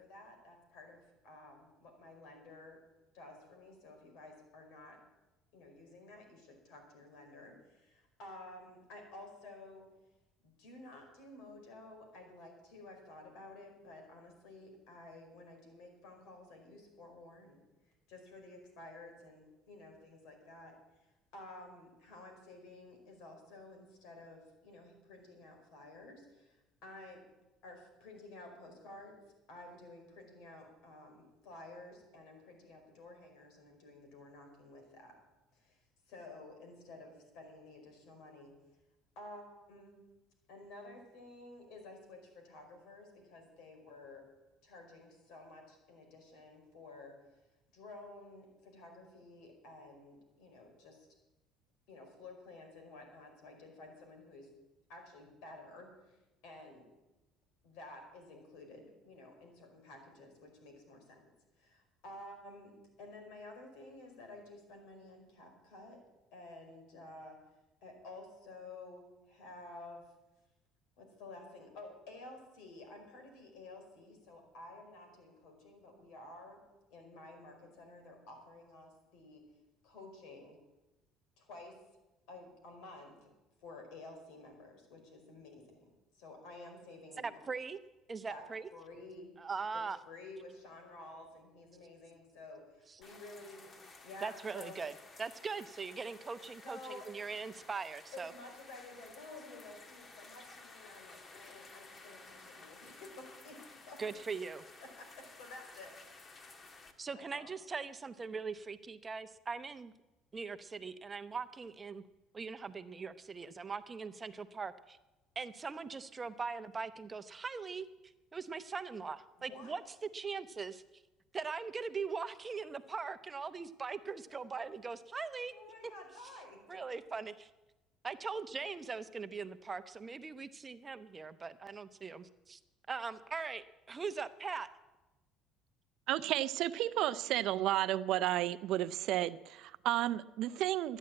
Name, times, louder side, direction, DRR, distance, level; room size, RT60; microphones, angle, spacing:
voice 1, 0.0-2.8 3.1-5.0 5.5-9.9 10.4-17.6 18.1-26.6 26.8-27.2 27.6-29.2 29.5-35.2 35.5-35.8 36.1-38.5 39.1-40.0 40.5-44.2 44.6-47.2 47.7-51.1 51.9-54.5 54.9-56.9 57.6-66.0 66.3-67.4 67.8-70.0 71.0-76.6 76.9-79.4 79.8-80.6 81.4-81.8 82.3-83.3 83.6-87.4 88.3-89.3 89.7-93.6 94.0-94.8 96.6-97.1 98.1-104.2 104.8-106.0 107.1-107.5 119.5-119.7 125.5-126.6, left 2 dB, 80° left, 4 dB, 4.9 m, -52 dB
voice 2, 87.2-87.8 88.1-88.7 89.4-90.0 94.2-94.9 95.2-98.3 104.0-104.6 107.0-109.9 110.3-112.0 112.3-115.0 115.4-117.8 118.3-119.8 120.1-120.7 121.3-125.5 126.7-127.3 128.0-132.6 132.9-133.6 133.9-134.7, right 5 dB, 25° right, 11 dB, 0.7 m, -41 dB
sound 1, 93.0-106.9, left 3 dB, 35° left, 1.6 m, -55 dB
voice 3, 136.1-141.0, right 14 dB, 70° right, 16 dB, 0.5 m, -32 dB
13.0 x 10.0 x 8.6 m, 1.0 s
cardioid pair, 105°, 0 cm